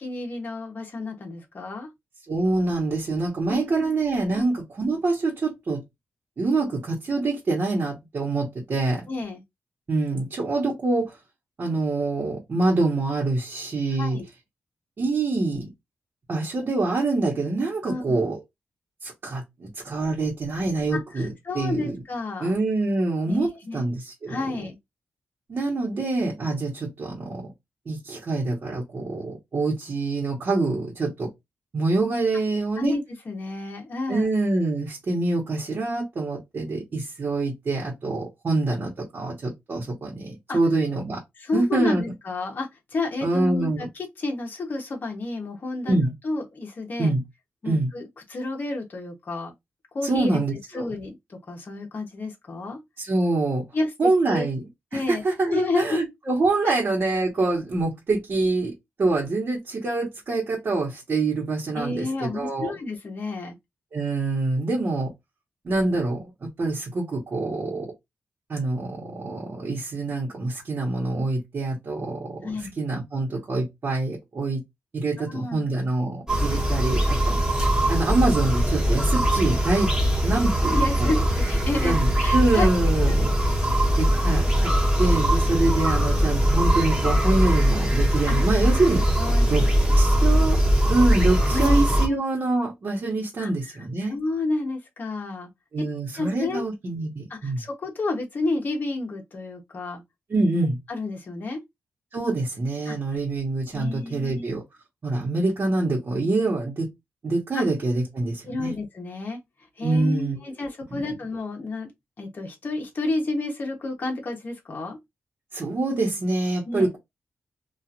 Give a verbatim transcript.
気に入りの場所になったんですか？そうなんですよ。なんか前からね、なんかこの場所ちょっとうまく活用できてないなって思ってて、ええ。うん、ちょうどこう、あの、窓もあるし、はい。いい場所ではあるんだけど、なんかうん。こう、つか使われてないな、あ、よくってそうですいう、うか。ーん、え思ってたえ。んですよ。はい。なので、あ、じゃあちょっとあの、いい機会だからこう、お家の家具ちょっと模様替えをあ、いね、いですね。うん。うーん、してみようかしらと思って、で、椅子置いて、あと本棚とかをちょっとそこにちあ、ょうどいいのが。そうなんですか？あ、じゃあ、えっうと、じゃ、ん。キッチンのすぐそばに、もう本棚うん、と椅子で、うん、もう、うん。くくつろげるというか、コーヒー入れそうなんでてすぐすよ。にとかそういう感じですか？そう。いや、素敵。本来ええ。そう、本来のね、こう目的とは全然違う使い方をしている場所なんですええ、け面白ど、いですね。うーん、でも、なんだろう、やっぱりすごくこう、あの、椅子なんかも好きなものを置いて、あと、好はい。きな本とかをいっぱい置い入れたと本あ棚を入れたり、あと、あの、アマゾンのちょっと安っちいライランプあ、安い。を、ええ。うん、うーん。で、か買って、で、それであの、ちゃんとほんとにこう本読みもできるように、ま、要するに、あ、素読敵。書うん、読書椅子用の場所にしたんですよそね。うなんですか。え、うん、じゃ、それそれがお気に入り。あ、うん。そことは別にリビングというか、うんうん。あるんですよね？そうですね。あ、あの、リビングちえゃんとテレビえ。を、ほら、アメリカなんでこう家はででっかあ、いだけはでかいんですよね。広いですね。へえ、うん。じゃあそこだうん。ともう、なえっと、ひとり独り占めする空間って感じですか？そうですね、やっぱり、ね。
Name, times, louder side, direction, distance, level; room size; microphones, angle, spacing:
voice 1, 0.0-1.9 3.5-3.9 4.3-4.5 9.1-9.4 14.0-14.2 17.8-18.2 20.9-22.5 23.3-23.8 24.3-24.8 32.8-34.3 40.5-40.6 41.4-47.1 47.6-48.0 48.3-49.5 49.9-50.4 50.7-52.8 53.7-54.5 54.9-55.2 55.5-56.0 56.7-56.8 61.7-63.6 72.4-72.7 75.3-75.7 80.7-82.7 83.0-83.1 88.3-88.6 88.9-89.9 91.5-92.2 93.4-93.5 94.1-95.5 95.8-95.9 96.2-96.6 97.3-100.0 100.9-101.6 102.9-103.0 103.7-104.5 107.5-107.6 108.4-109.4 109.8-111.9 112.2-115.0 116.7-116.9, left 3 dB, 40° left, 0.9 m, -31 dB
voice 2, 2.3-5.8 6.4-9.1 9.9-11.2 11.6-14.2 15.0-15.7 16.3-18.4 19.0-22.0 22.4-24.4 25.5-27.5 27.9-31.3 31.7-32.9 34.1-41.2 41.5-42.0 43.2-43.9 45.8-46.1 47.0-47.2 47.6-47.9 50.0-50.9 53.0-53.6 54.0-62.7 63.9-65.1 65.6-67.9 68.5-74.6 74.9-77.4 77.9-79.9 80.2-81.3 81.8-83.3 84.0-84.7 85.0-89.0 89.5-89.7 89.9-90.6 90.9-94.1 95.7-97.6 100.3-100.8 102.1-104.6 105.0-106.9 107.2-108.7 109.8-110.4 110.9-111.0 115.5-117.0, right 2 dB, 45° right, 1.0 m, -25 dB
sound 1, 76.3-92.1, equal, 10° right, 1.5 m, -21 dB
2.9 x 2.4 x 2.5 m
wide cardioid pair, 125°, 5 cm